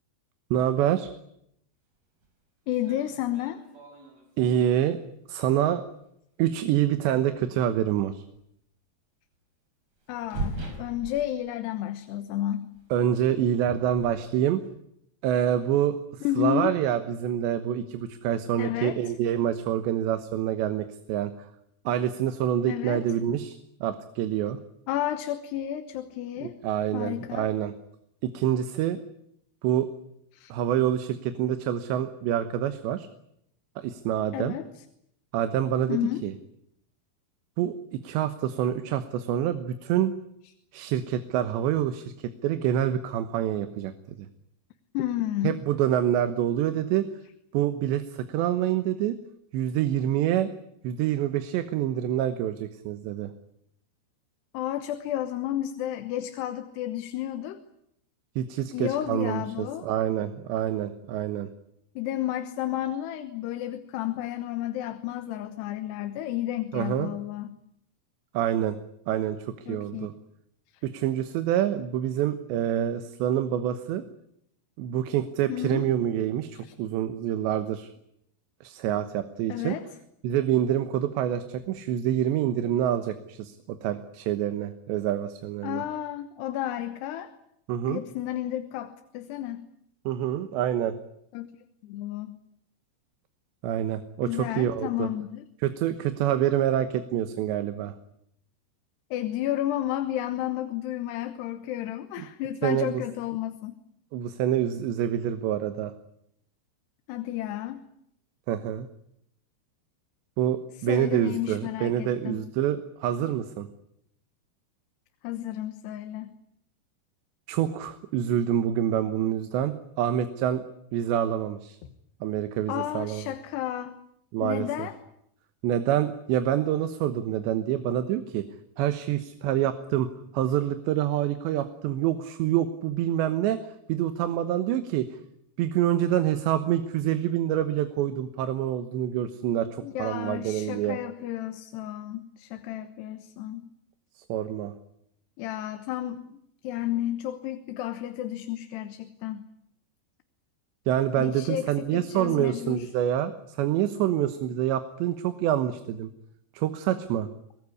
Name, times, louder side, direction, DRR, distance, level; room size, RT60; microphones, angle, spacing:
voice 1, 0.5-1.1 4.4-5.0 5.3-5.8 6.4-8.2 12.9-14.6 15.2-21.5 21.9-24.6 26.4-27.7 28.2-29.0 29.6-29.9 30.5-33.1 33.8-34.6 35.3-36.3 37.6-40.2 40.7-42.1 42.4-43.9 44.2-44.3 45.4-47.1 47.5-49.2 49.5-50.5 50.8-53.3 58.4-61.5 66.7-67.1 68.4-68.8 69.1-70.1 70.8-74.0 74.8-77.9 78.6-79.8 80.2-85.8 87.7-88.0 90.1-91.0 93.6-95.1 95.6-97.9 102.2-102.3 102.6-103.0 104.1-105.9 108.5-108.9 110.4-113.7 117.5-120.6 120.9-121.8 122.2-123.3 124.3-124.9 125.6-128.5 128.8-130.1 130.3-133.6 133.9-135.2 135.6-141.0 144.3-144.7 150.9-156.1 156.6-157.3, right 11 dB, 90° right, 10 dB, 3.4 m, -26 dB
sound 1, 2.2-2.3 2.7-4.7 5.8-5.9 7.7-8.0 8.3-8.4 10.0-11.8 12.1-12.4 12.7-14.7, right 2 dB, 40° right, 6.3 m, -40 dB
voice 2, 2.7-3.6 10.1-12.7 16.2-16.8 18.6-19.0 22.7-23.0 24.9-26.5 26.9-27.5 30.3-30.5 34.3-34.6 35.9-36.2 44.9-45.6 54.5-57.6 58.7-59.9 62.0-67.6 69.7-70.1 75.5-75.8 76.5-76.8 79.5-79.8 85.6-87.3 87.9-89.7 91.3-91.5 91.8-92.4 94.2-95.5 99.1-103.8 107.1-107.8 110.9-112.5 115.2-116.3 122.7-124.0 124.4-125.0 139.8-143.7 145.4-149.4 151.2-152.9, left 13 dB, 75° left, 9 dB, 3.2 m, -32 dB
24.0 x 20.5 x 9.8 m, 0.75 s
omnidirectional pair, 4.9 m